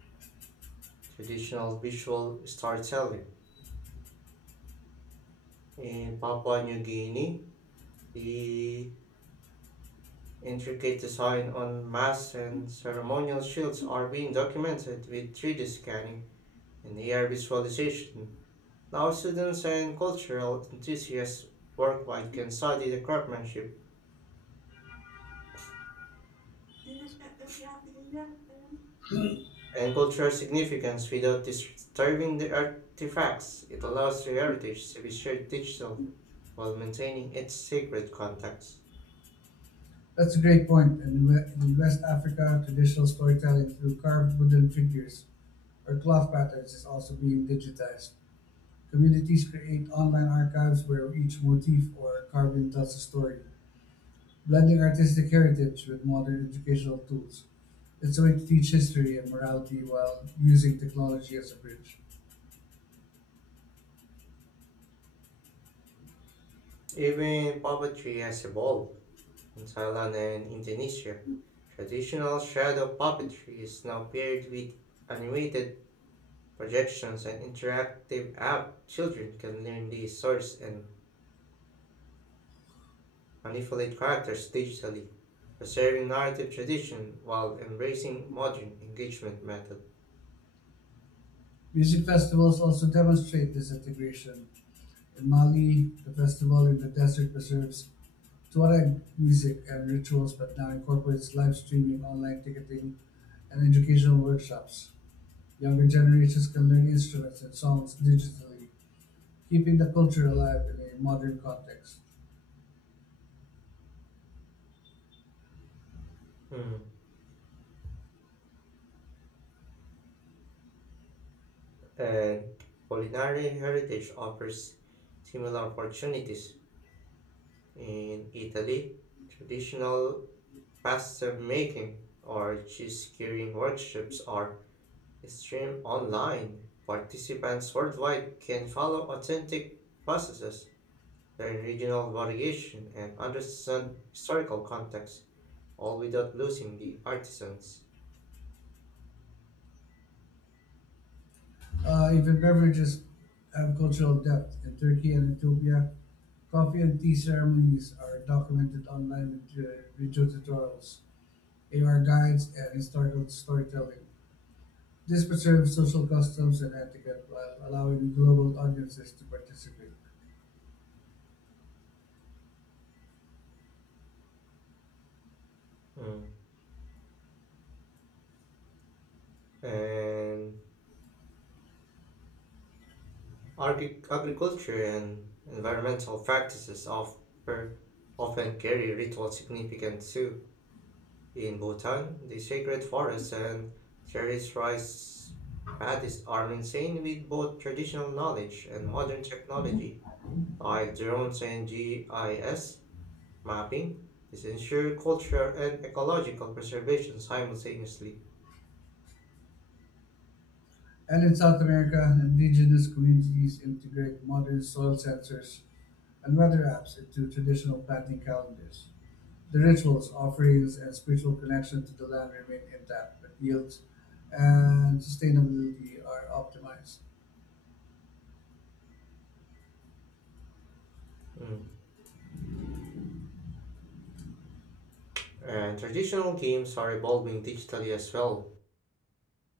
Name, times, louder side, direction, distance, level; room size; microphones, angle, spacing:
voice 1, 1.2-3.2 5.8-7.4 8.1-8.9 10.4-16.2 16.8-18.3 18.9-21.5 21.8-23.7 25.5-25.7 26.9-28.8 29.7-32.7 33.0-36.0 36.6-38.7 66.9-68.9 69.6-71.2 71.8-74.7 75.1-75.7 76.6-80.8 83.4-85.0 85.6-89.8 116.5-116.8 122.0-122.5 122.9-124.7 125.3-126.5 127.7-128.9 129.4-130.2 130.8-132.0 132.3-134.5 135.2-136.6 136.9-139.7 140.1-140.6 141.4-145.2 145.8-147.8 176.0-176.3 179.6-180.5 183.6-187.1 187.5-187.7 188.2-190.3 191.3-193.6 194.1-195.3 195.8-199.9 200.6-202.7 203.4-204.0 204.3-208.1 231.4-231.6 235.2-238.4, right 2 dB, 15° right, 0.5 m, -33 dB
voice 2, 25.3-25.9 29.0-29.4 29.7-29.8 36.0-36.1 40.2-45.1 45.9-48.1 48.9-53.4 54.5-57.2 58.0-61.7 71.3-71.4 91.7-94.4 95.2-97.8 98.5-102.9 103.5-104.8 105.6-108.7 109.5-111.8 151.7-153.0 153.5-155.9 156.5-160.8 161.7-163.9 165.1-168.9 195.5-195.8 198.8-199.0 199.6-199.8 200.1-200.8 211.1-215.4 216.2-216.8 217.2-218.7 219.5-222.6 222.9-223.1 223.4-223.6 224.3-226.8 232.3-233.5 233.9-234.1, left 4 dB, 85° left, 0.3 m, -25 dB
3.5 x 2.2 x 2.2 m
head